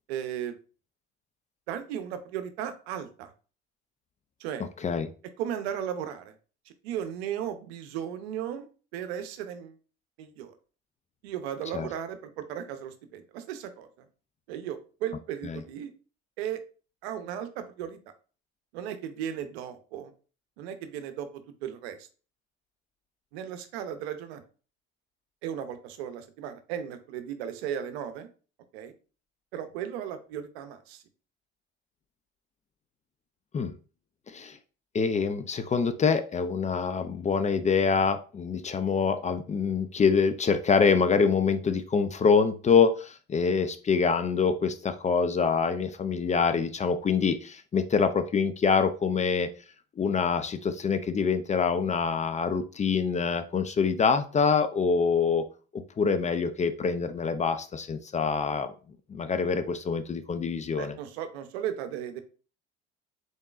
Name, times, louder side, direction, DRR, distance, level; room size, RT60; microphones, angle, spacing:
voice 1, 0.1-0.6 1.7-3.3 4.4-4.6 5.4-6.3 6.8-9.8 10.2-10.5 11.2-13.9 14.5-15.9 16.4-16.6 17.0-18.0 18.7-20.1 20.6-22.1 23.3-24.4 25.4-28.3 28.7-28.9 29.5-31.0 60.8-62.2, right 9 dB, 75° right, 9 dB, 0.7 m, -36 dB
voice 2, 34.3-34.6 34.9-49.5 50.0-55.4 55.7-58.7 59.1-61.0, left 5 dB, 25° left, 10 dB, 0.4 m, -25 dB
3.9 x 3.6 x 2.4 m, 0.36 s
hypercardioid pair, 75°, 32 cm